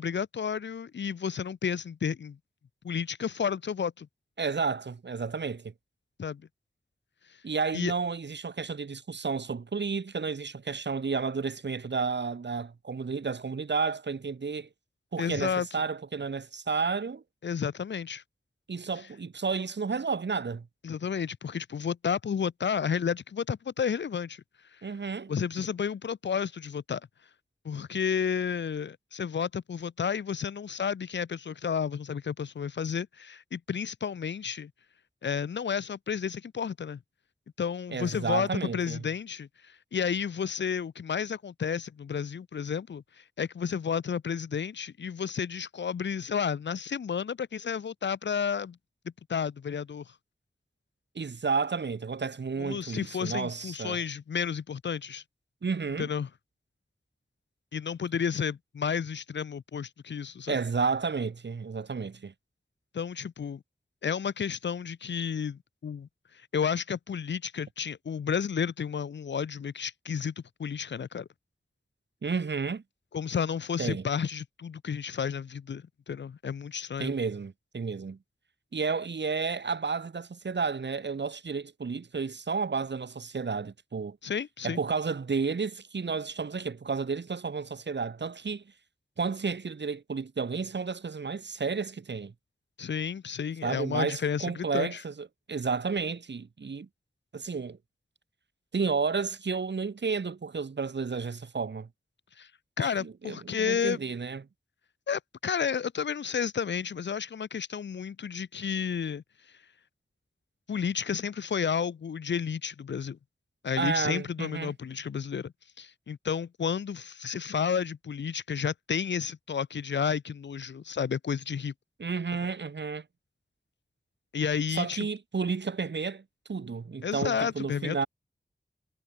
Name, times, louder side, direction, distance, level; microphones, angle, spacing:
voice 1, 0.0-2.4 2.8-4.1 6.2-6.4 7.7-7.9 15.2-15.7 17.4-18.2 20.8-24.4 25.3-27.0 27.6-34.7 35.2-37.0 37.6-48.8 49.3-50.0 52.6-55.2 56.0-56.3 57.7-60.6 62.9-63.6 64.0-66.1 66.5-71.3 73.1-77.1 84.2-84.8 92.8-95.0 102.4-102.5 102.8-104.0 105.1-109.2 110.7-113.2 113.6-121.7 122.4-122.5 124.3-125.0 127.0-128.1, left 7 dB, 85° left, 0.4 m, -31 dB
voice 2, 4.4-5.7 7.4-14.7 15.1-17.2 18.7-20.7 24.8-25.3 37.9-39.0 51.1-54.0 55.6-56.1 60.5-62.3 72.2-72.8 73.8-74.1 77.0-78.2 78.7-84.2 84.6-88.6 89.2-92.3 93.6-96.9 97.3-97.8 98.7-101.9 102.8-104.4 113.8-114.7 122.0-123.0 124.7-126.2 126.5-128.1, right 5 dB, 80° right, 0.9 m, -31 dB
wide cardioid pair, 55°, 18 cm